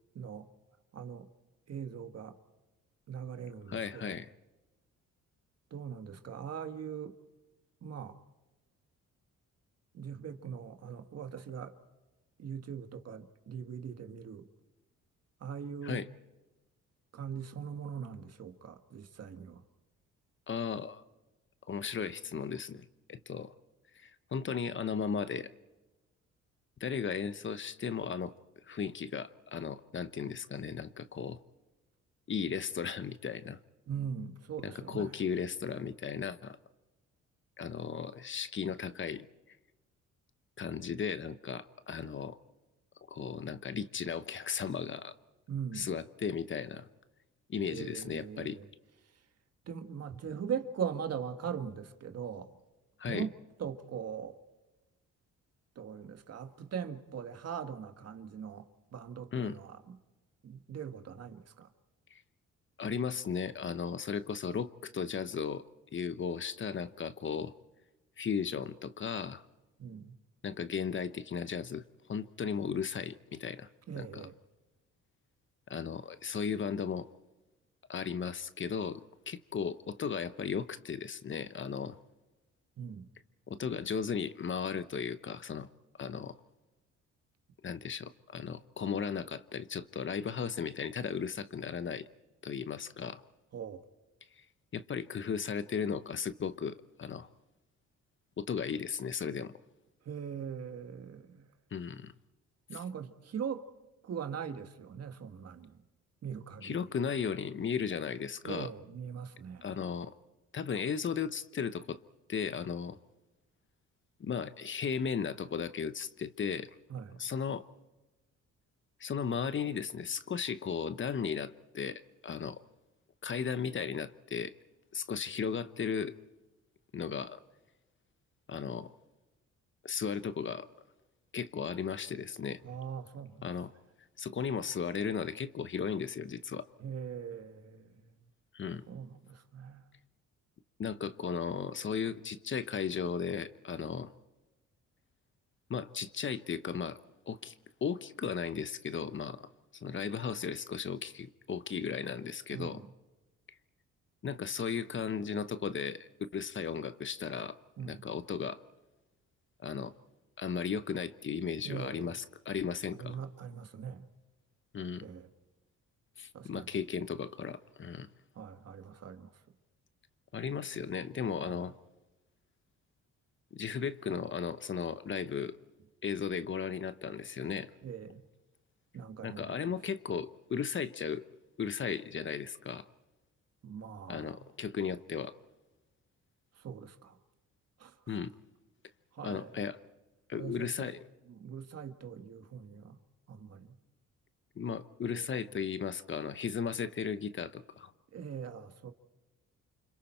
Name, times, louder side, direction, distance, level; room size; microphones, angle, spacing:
voice 1, 0.1-0.5 0.9-1.3 1.7-2.4 3.1-4.2 5.7-7.2 7.8-8.2 9.9-11.8 12.4-14.5 15.4-16.0 17.1-19.6 33.9-35.1 45.5-45.9 47.6-48.7 49.6-52.6 53.1-53.3 53.6-54.4 55.7-60.0 60.4-61.7 69.8-70.2 73.9-74.3 82.8-83.1 93.5-93.8 100.0-101.5 102.7-103.7 104.0-105.8 106.2-106.8 108.4-109.7 116.9-117.2 132.6-133.5 136.8-138.2 138.9-139.9 152.5-152.9 157.8-158.0 161.6-162.2 162.9-164.1 165.0-165.3 166.3-166.7 168.3-169.3 171.4-171.6 177.8-178.2 178.9-179.7 183.6-184.5 186.5-187.2 187.8-188.0 189.1-189.5 190.4-190.9 191.3-193.0 193.3-193.8 195.1-195.5 198.1-198.9, right 7 dB, 55° right, 1.7 m, -41 dB
voice 2, 3.7-4.3 15.8-16.1 20.5-21.0 21.7-23.5 23.9-25.5 26.8-28.3 28.7-31.4 32.3-33.6 34.6-36.6 37.6-39.3 40.6-42.4 43.1-45.1 45.7-46.9 47.5-48.6 53.0-53.2 59.3-59.5 62.1-62.2 62.8-65.6 65.9-67.5 68.2-69.4 70.4-71.8 72.1-73.7 73.9-74.2 75.7-77.1 77.9-79.0 79.3-82.0 83.5-85.7 86.0-86.3 87.6-92.1 92.4-93.2 94.7-97.3 98.4-99.5 101.7-102.1 102.7-102.8 106.6-108.7 109.6-110.1 110.5-112.0 112.3-113.0 114.2-116.7 117.2-117.7 119.0-122.6 123.2-124.5 124.9-126.1 126.9-127.4 128.5-128.9 129.8-130.7 131.3-132.6 133.4-133.7 134.2-136.7 138.5-138.9 140.8-144.1 145.7-147.0 147.3-147.5 147.8-152.8 154.2-157.6 157.9-158.6 159.6-159.9 160.4-163.2 164.7-165.0 166.2-168.1 170.3-171.7 173.5-175.6 176.0-177.7 179.2-181.2 181.6-182.9 184.1-185.3 188.1-188.3 189.2-189.8 190.3-191.1 194.6-197.9, left 6 dB, 40° left, 0.9 m, -36 dB
29.0 x 26.0 x 4.5 m
cardioid pair, 90°, 30 cm